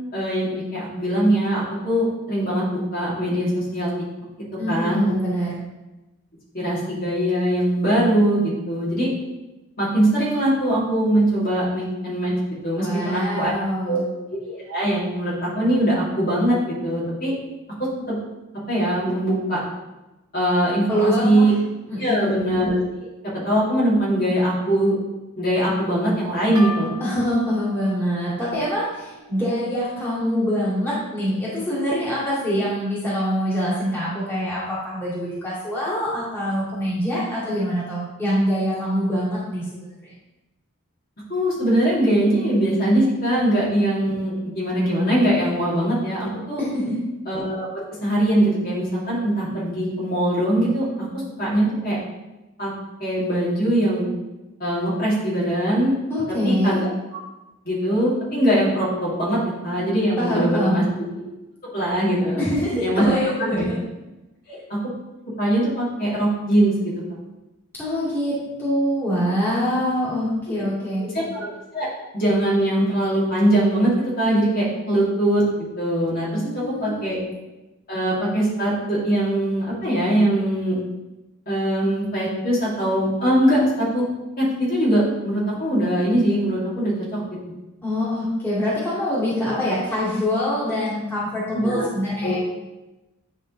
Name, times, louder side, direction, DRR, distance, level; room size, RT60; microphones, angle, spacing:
voice 1, 0.1-3.9 4.7-5.2 6.5-9.1 9.8-12.3 12.6-13.5 13.9-14.0 14.5-17.3 17.8-18.2 18.7-19.6 20.3-21.5 22.0-22.8 23.4-24.9 25.4-27.0 41.3-46.6 47.3-47.7 48.0-52.0 52.6-52.7 53.0-54.1 54.6-55.9 56.4-56.8 57.6-60.8 61.7-62.4 62.8-63.0 63.5-63.6 64.5-64.8 65.4-66.9 70.5-70.6 71.0-71.5 71.7-71.9 72.1-75.4 75.8-77.2 77.9-80.8 81.5-84.0 84.4-87.2 91.5-91.9 92.2-92.4, right 1 dB, 40° left, -7 dB, 2.5 m, -21 dB
voice 2, 4.6-5.5 12.8-14.0 20.9-21.5 21.9-22.3 27.0-40.0 46.6-47.0 56.1-56.7 60.2-60.8 62.4-63.8 67.8-71.1 76.4-77.1 87.8-92.4, equal, 10° left, -10 dB, 2.4 m, -24 dB
sound 1, 26.5-30.1, left 2 dB, 90° right, 1.6 m, -38 dB
10.5 x 3.9 x 3.9 m, 1.0 s
head